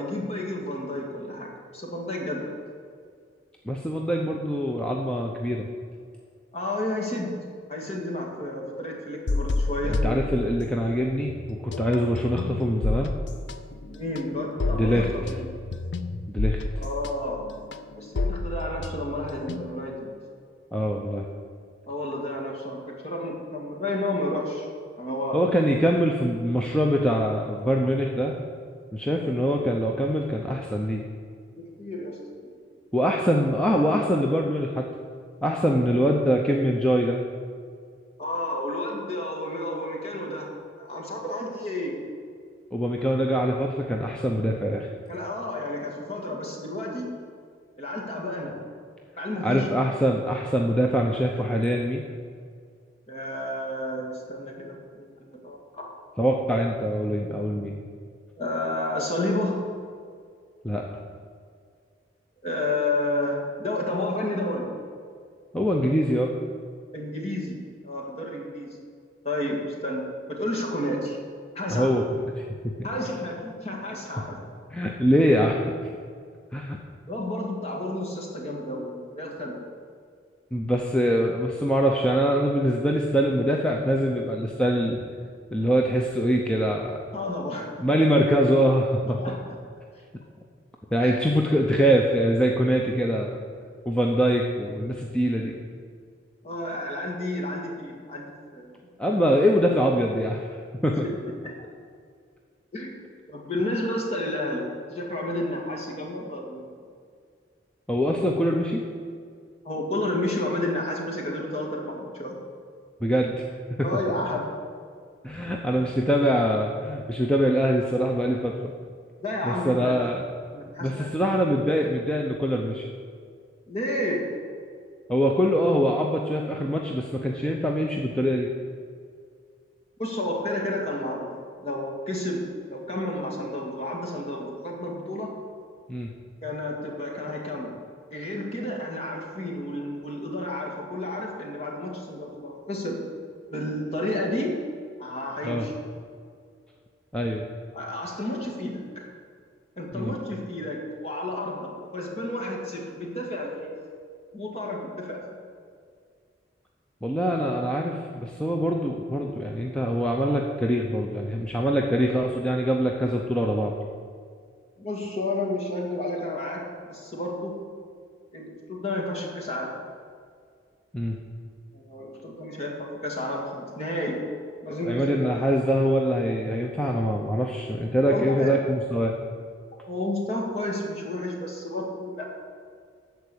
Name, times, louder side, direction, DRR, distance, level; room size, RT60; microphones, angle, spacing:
voice 1, 0.0-2.5 6.5-7.3 7.7-10.0 13.9-15.5 16.8-17.4 18.0-20.1 21.9-24.7 25.0-25.4 31.6-32.2 32.6-32.8 33.0-33.1 38.2-40.5 40.8-42.0 45.1-47.1 47.8-48.6 49.2-49.7 53.1-55.9 58.4-59.7 62.4-64.7 66.9-67.6 67.8-68.7 69.2-70.0 70.3-71.2 71.5-71.9 72.8-74.4 77.1-79.6 87.1-87.7 89.2-89.4 91.0-91.2 96.4-98.2 98.5-98.8 101.0-101.7 102.7-103.0 103.3-106.8 109.7-112.4 113.8-114.5 119.2-119.9 120.5-121.1 123.7-124.3 130.0-131.3 131.6-132.4 132.7-135.3 136.4-137.7 138.1-143.0 143.5-144.6 145.0-145.7 147.7-149.1 149.8-153.7 154.3-155.2 164.8-167.6 168.3-169.8 171.7-174.3 174.6-175.3 178.0-178.6 179.9-182.3, left 1 dB, 35° left, -1 dB, 1.9 m, -31 dB
voice 2, 3.6-5.7 9.9-13.1 14.8-15.1 16.3-16.6 20.7-21.3 25.3-28.3 28.9-31.0 32.9-34.9 35.4-37.2 42.7-44.9 49.4-52.0 56.2-57.8 60.6-60.8 65.5-66.3 71.7-72.0 72.4-72.9 74.7-75.6 76.5-76.8 80.5-85.0 85.5-87.0 87.8-89.4 90.9-93.3 93.9-95.5 99.0-100.5 100.8-101.0 107.9-108.8 113.0-113.9 115.2-118.7 119.4-120.2 120.8-122.9 125.1-128.5 135.9-136.1 145.4-145.7 147.1-147.4 149.9-150.1 157.0-163.7 170.9-171.2 174.7-179.1, equal, 5° left, 0 dB, 0.6 m, -24 dB
sound 1, 9.3-11.0 11.3-19.9, left 2 dB, 75° left, 0.5 m, -30 dB
13.0 x 4.7 x 8.4 m, 2.1 s
head